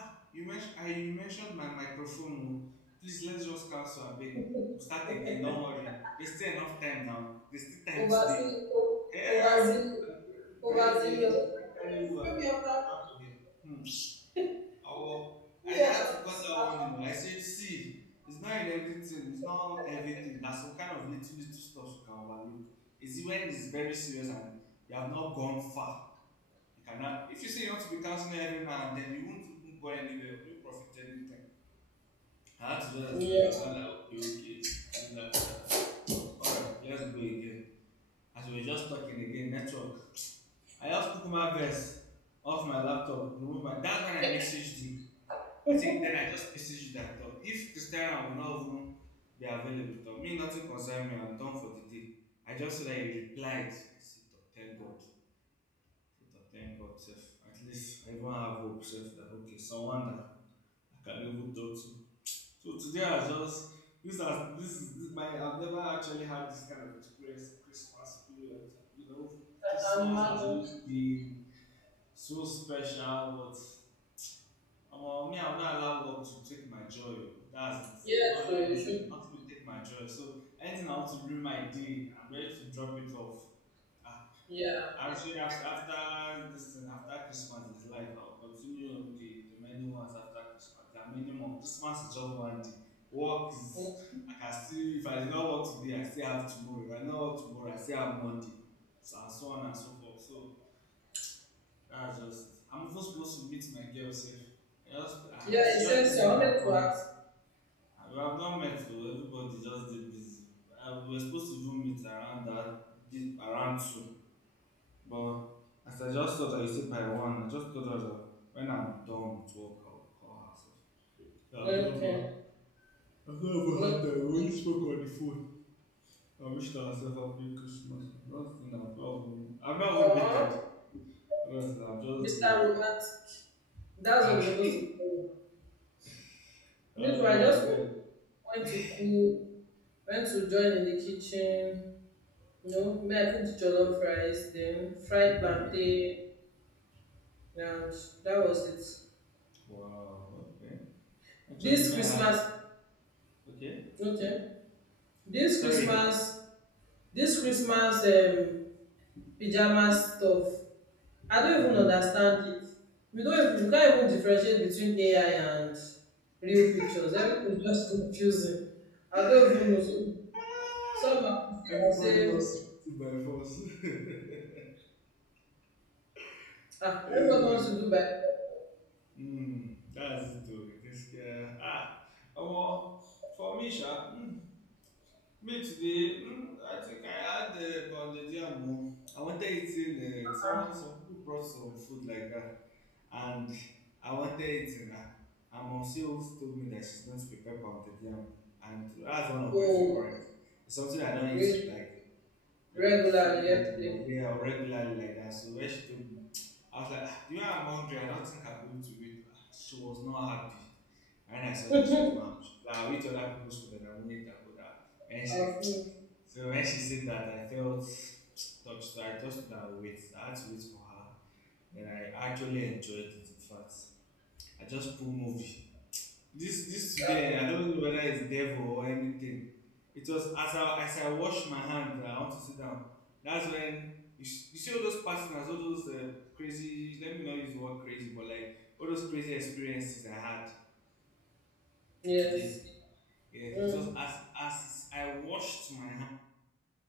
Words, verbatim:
You mentioned I you mentioned my microphone. Oh. Please let's just cancel a big. We'll start again. Don't worry. There's still enough time now. There's still time today. Overzeal, o- Yeah. overzeal, Very, very overzealous. technically you are Maybe after, out of here. Hmm. Oh, I maybe had to cut that one. You know. I said, see, it's not in everything. It's not everything. There's some kind of little little stuff you can overlook. It's when it's very serious and you have not gone far. You cannot. If you say you want to be counseling every now and then, you won't even go anywhere. You won't profit anything. I had to do that today. I was like, okay, okay, do that. All right, let's go again. As we were just talking again, network. I just took my vest off my laptop, remove my. That's when I messaged you. I think then I just messaged you that thought. If Christiana will not even be available, to me nothing concern me. I'm done for the day. I just saw that you replied. I said, "Oh, thank God. So thank God, self. At least I even have hope, self. That okay, someone that I can even talk to. So today I just this has this is this my I've never actually had this kind of experience in Christmas period. You know, I can Christmas has imagine. always been so special, but um, me I'm not allowed work to take my joy. That's it. Yes, so Not, you nothing, should. nothing will take my joy. So anything I want to ruin my day, I'm ready to drop it off. Ah, Yeah. actually, after, after this thing, after Christmas is life, I'll continue the, the many ones after Christmas. There are many more. Christmas is just one day. Work is, I can still, if I do not work today, I still have tomorrow. If I do not work tomorrow, I still have Monday. So, and so on and so forth. So, that's just, I'm even supposed to meet my girl safe. I just, I, Yeah, she it just says so. I didn't wanted to come. ask. We have not met, so everybody just did busy. Uh, we were supposed to even meet around that, this- around two. But as I just thought I said by one, I just thought that when I'm done with work, I'll call her. So, yeah, I've never, Okay. I've never had that. We only spoke on the phone. I wished myself happy Christmas. That's the thing I've not even, I've not even dated. Uh-huh. Honestly, I've just mister been. Romantic. That's what you're supposed to do. Me too, I uh, just yeah. went to cook, went to join in the kitchen. You know, me, I cooked jollof rice, then fried plantain, and that was it. Wow, okay. Actually, This me, I had, Christmas, okay. okay. This Sorry. Christmas, this Christmas um, pajamas stuff, I don't even Mm. understand it. We don't even, we can't even differentiate between A I and real pictures. Everything is just confusing. I don't even know. So, some of my sister will Everybody say, wants to by force. ah, everyone wants to do by. Mm, that's it though. This guy. Ah, um, for me, Sha, mm, me today, mm, I think I had the pounded yam. Oh. I wanted eating. Uh, someone, some people brought some food like that, and I wanted eating. Uh, and mom she also told me that she's going to prepare pounded yam, and that's one of my Oh, favorites. It's something I don't eat really like like regularly frequently yesterday. or yeah, or regularly like that. So when she told me, I was like, "Ah, you know I'm hungry. I don't think I'm going to wait." Ah, she was not happy. And I saw that she was not happy. She was like, I'll eat other people's food and I won't eat her food. Ah, And she, Of food. so when she said that, I felt touched. So I just thought I would wait. I had to wait for her. Then I actually enjoyed it. In fact, I just put movie. This this today, I don't know whether it's devil or anything. It was as I as I washed my hand, I want to sit down. That's when you, s- you see all those partners, all those uh, crazy. Let me not use the word crazy, but like all those crazy experiences I had today. Yes. Yeah, it was Mm. as as I washed my hand.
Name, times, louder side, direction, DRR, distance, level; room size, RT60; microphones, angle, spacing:
voice 1, 0.0-2.7 3.0-4.4 4.7-5.9 6.2-8.4 9.1-9.7 10.1-11.4 11.7-13.3 13.6-14.2 14.8-15.3 15.6-17.9 18.3-22.6 23.0-24.6 24.9-26.0 26.8-31.4 32.6-35.7 36.1-37.6 38.3-40.3 40.8-42.0 42.4-45.0 45.7-48.9 49.4-52.0 52.4-55.0 56.3-60.2 61.0-61.9 62.2-68.7 68.9-69.4 69.7-71.6 72.2-73.8 74.2-74.3 74.9-78.0 78.2-83.4 84.0-84.2 85.0-92.8 93.1-98.6 99.0-100.5 101.2-101.4 101.9-104.5 104.8-106.8 108.0-114.1 115.0-115.4 115.8-118.2 118.5-120.5 121.5-122.3 123.3-125.5 126.4-130.6 130.9-131.1 131.4-132.5 134.2-134.8 136.1-136.7 137.0-137.9 138.6-139.1 145.2-145.8 149.7-150.8 151.5-152.3 153.5-153.8 155.6-156.0 159.2-159.3 161.2-161.3 161.6-162.0 166.5-167.3 169.1-169.7 170.3-171.2 171.7-172.6 172.8-174.7 176.2-176.6 177.0-177.7 179.1-184.4 185.4-192.5 193.1-193.7 194.0-195.1 195.5-198.3 198.6-200.2 200.7-201.8 202.7-203.0 203.2-210.7 211.3-212.3 212.6-214.8 215.1-215.8 216.3-221.1 221.7-223.8 224.4-225.6 225.9-226.1 226.3-229.5 229.9-232.8 233.2-233.9 234.2-238.5 238.8-240.5 242.2-242.6 243.3-246.0, left 1 dB, 35° left, 0 dB, 0.4 m, -39 dB
voice 2, 8.0-8.9 9.3-9.8 10.6-11.4 12.2-12.8 14.4-14.5 15.6-16.1 16.5-16.7 33.1-33.5 35.3-36.1 36.4-36.5 44.2-44.3 45.7-45.9 69.6-70.5 78.0-78.9 84.5-84.9 93.8-94.2 105.5-106.9 121.6-122.2 123.8-123.9 130.0-130.4 132.2-133.4 134.0-134.7 135.0-135.2 137.0-137.7 138.4-138.6 139.0-139.3 140.1-141.8 142.6-146.1 147.5-148.9 151.6-152.3 154.0-154.4 155.3-156.2 157.1-158.5 159.4-160.4 161.3-162.5 163.1-165.9 166.4-168.5 169.1-170.1 171.0-171.4 171.7-172.3 176.8-178.6 190.4-190.6 199.5-199.9 201.3-201.5 202.8-203.9 211.7-212.1 215.3-215.8 227.0-227.3 242.0-242.4 243.5-243.9, equal, 35° right, -4 dB, 0.7 m, -28 dB
3.0 x 2.1 x 2.5 m, 0.80 s
head